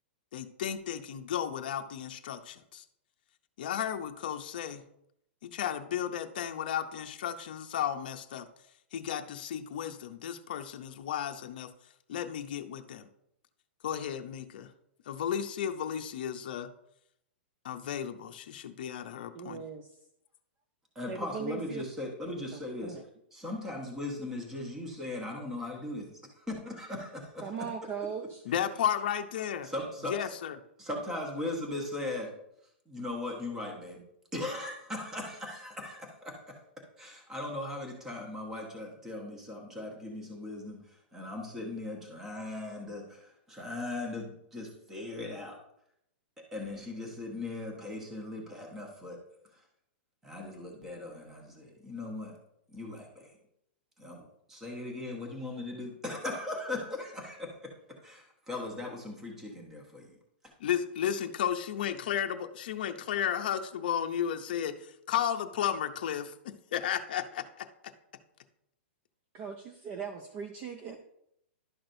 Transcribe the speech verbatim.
They think they can go without the instructions. Y'all heard what Coach said. He tried to build that thing without the instructions. It's all messed up. He got to seek wisdom. This person is wise enough. Let me get with them. Go ahead, Mika. Uh, Valicia, Valicia is uh, available. She should be out of her appointment. Yes. And Apostle, let me just say, let me just say this. Sometimes wisdom is just you saying, I don't know how to do this. Come on, Coach. That part right there. Some, some, yes, sir. Sometimes wisdom is saying, you know what, you're right, baby. I don't know how many times my wife tried to tell me something, tried to give me some wisdom, and I'm sitting there trying to, trying to just figure it out. And then she just sitting there patiently patting her foot. And I just looked at her and I just said, you know what? You're right, babe. You know, say it again. What you want me to do? Fellas, that was some free chicken there for you. Listen, listen, Coach, she went Claire, she went Claire Huxtable on you and said, call the plumber, Cliff. Coach, you said that was free chicken?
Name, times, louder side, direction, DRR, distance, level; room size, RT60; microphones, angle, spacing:
voice 1, 0.3-2.8 3.6-4.8 5.4-8.5 8.9-11.7 12.1-13.1 13.8-14.7 15.1-16.7 17.6-19.6 28.5-29.7 30.0-30.6 60.6-67.9, left 9 dB, 50° left, 6 dB, 0.6 m, -34 dB
voice 2, 19.3-19.9 21.1-21.8 22.5-23.0 27.4-28.4 69.3-71.0, right 6 dB, 25° right, 6 dB, 0.4 m, -39 dB
voice 3, 20.9-23.0 23.3-27.7 29.6-30.1 30.8-32.3 32.9-34.0 34.3-36.6 37.0-40.8 41.1-45.6 46.4-49.2 50.2-52.3 52.7-53.3 54.0-57.7 58.0-60.1, left 2 dB, 5° right, 1 dB, 1.0 m, -39 dB
11.0 x 5.9 x 2.6 m, 0.77 s
hypercardioid pair, 175°, 6 cm